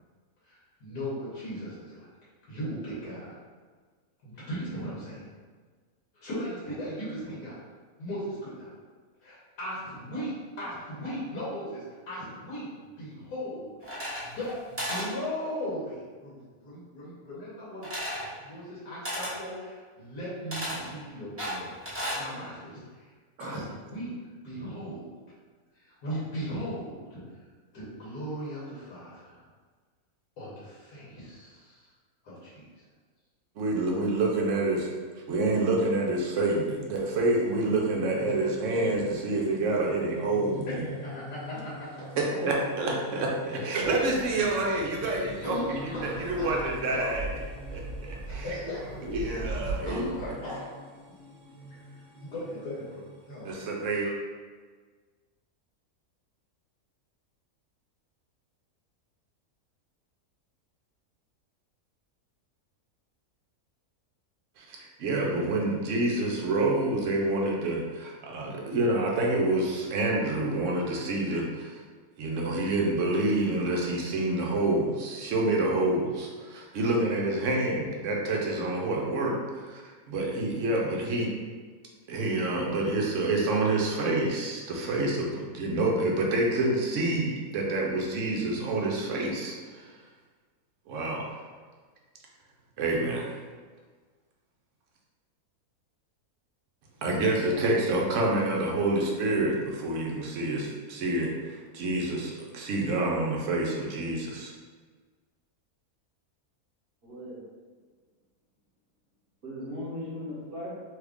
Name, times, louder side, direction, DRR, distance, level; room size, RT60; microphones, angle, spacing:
voice 1, 0.4-2.1 2.5-3.3 4.2-5.3 6.2-7.6 8.0-8.7 9.2-12.7 13.0-17.9 18.4-21.7 22.1-23.1 23.4-24.1 24.4-25.1 25.7-27.2 27.7-29.4 30.4-31.9 32.2-32.7 40.7-42.1 45.4-46.7 46.9-47.1 48.3-49.2 49.8-50.8 51.7-53.7 54.0-54.1, equal, 80° left, -9 dB, 1.5 m, -38 dB
sound 1, 13.8-14.5 14.8-15.1 17.8-18.3 19.0-19.4 20.5-20.8 21.4-22.2, equal, 10° right, 0.7 m, -33 dB
voice 2, 33.6-34.9 35.3-40.9 42.2-47.3 47.7-48.5 49.1-50.0 53.4-54.1 64.6-71.8 72.2-79.8 80.1-81.3 82.1-89.9 90.9-91.3 92.8-93.4 97.0-104.5, right 2 dB, 65° right, -1 dB, 0.9 m, -28 dB
sound 2, 36.6-54.0, left 1 dB, 25° left, 1.1 m, -48 dB
sound 3, 43.8-50.3, right 3 dB, 60° left, 1.4 m, -40 dB
voice 3, 97.3-97.8 107.0-107.4 109.4-110.7, equal, 45° right, -7 dB, 1.0 m, -38 dB
3.2 x 2.4 x 3.4 m, 1.5 s
omnidirectional pair, 1.6 m